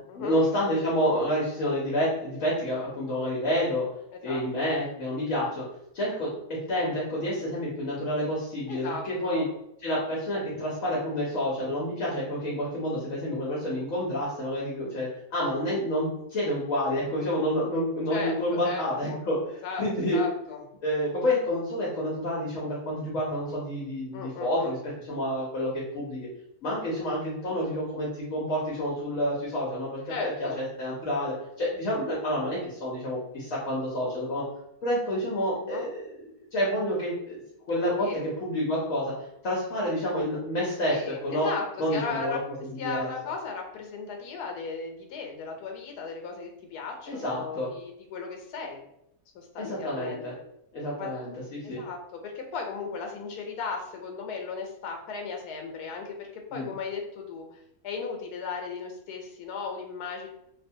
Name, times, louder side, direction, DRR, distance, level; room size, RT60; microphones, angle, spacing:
voice 1, 0.2-3.9 4.2-5.6 5.9-9.4 9.8-19.4 19.8-20.2 20.8-26.3 26.6-34.5 34.8-36.1 36.5-37.4 37.7-39.1 39.4-41.5 41.8-42.4 42.8-43.1 47.1-47.7 49.6-50.3 50.7-51.8 56.5-56.7, equal, 65° left, -6 dB, 1.0 m, -29 dB
voice 2, 4.1-4.7 8.7-9.5 18.1-18.3 18.6-19.2 19.5-19.8 20.1-20.6 24.1-24.7 30.1-30.6 35.5-35.8 38.0-38.2 40.9-42.4 42.8-48.8 49.3-50.4 51.0-51.1 51.6-60.3, left 5 dB, 90° left, 3 dB, 1.1 m, -36 dB
2.8 x 2.1 x 2.6 m, 0.79 s
omnidirectional pair, 1.6 m